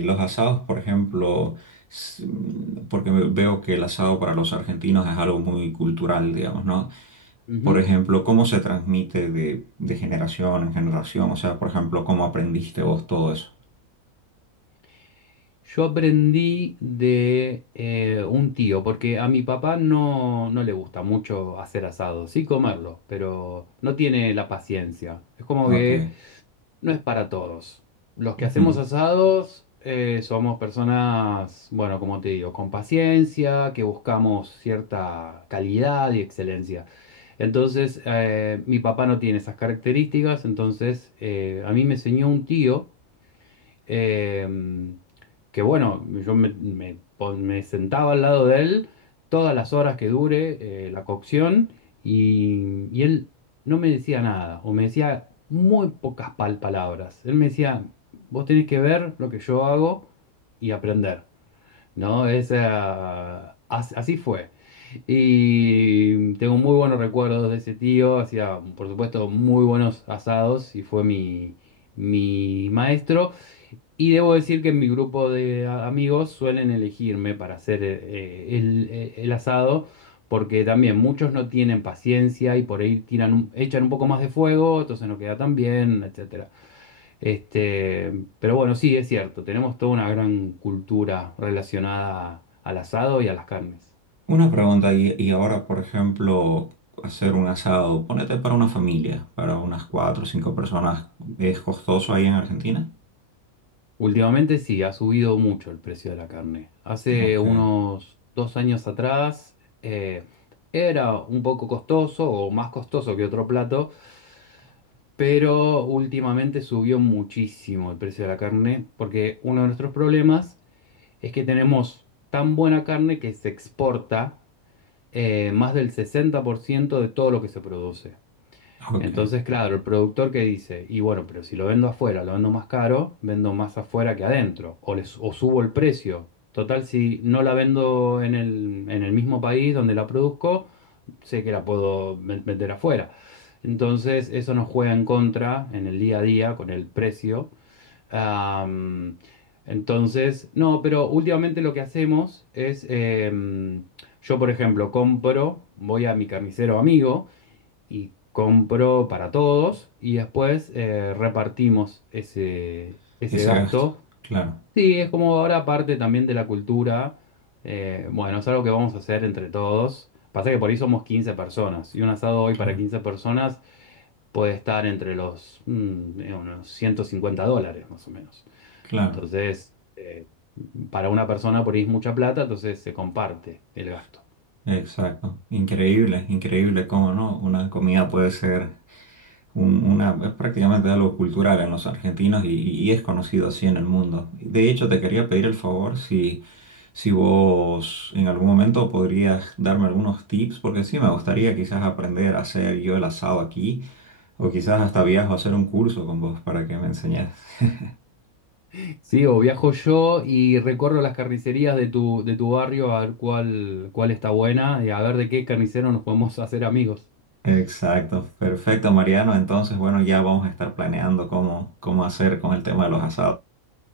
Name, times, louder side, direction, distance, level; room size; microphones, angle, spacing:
voice 1, 0.0-7.1 7.7-13.5 25.7-26.1 28.4-28.7 94.3-96.7 97.0-102.9 107.1-107.6 128.8-129.2 163.3-163.7 164.3-164.6 172.6-172.7 178.9-179.2 184.7-189.3 189.5-204.1 204.4-207.9 217.4-223.3, right 3 dB, 15° right, 1.1 m, -22 dB
voice 2, 7.5-7.8 15.7-25.2 25.5-26.4 26.8-27.8 28.2-42.9 43.9-44.9 45.5-48.9 49.3-51.7 52.0-53.2 53.7-55.2 55.5-57.9 58.1-60.0 60.6-61.2 62.0-71.5 72.0-73.7 74.0-92.4 92.6-93.8 104.0-108.1 108.4-109.5 109.8-110.2 110.7-114.5 115.2-120.5 121.2-122.0 122.3-124.3 125.1-128.1 129.0-136.3 136.5-140.7 141.3-147.5 147.8-149.1 149.7-153.8 154.2-157.3 157.9-158.1 158.3-163.9 164.8-167.2 167.6-170.0 170.3-174.0 174.3-178.3 178.6-178.8 179.2-179.6 180.0-180.2 180.7-184.0 208.7-217.0, left 7 dB, 85° left, 0.4 m, -22 dB
4.6 x 3.6 x 2.9 m
omnidirectional pair, 1.5 m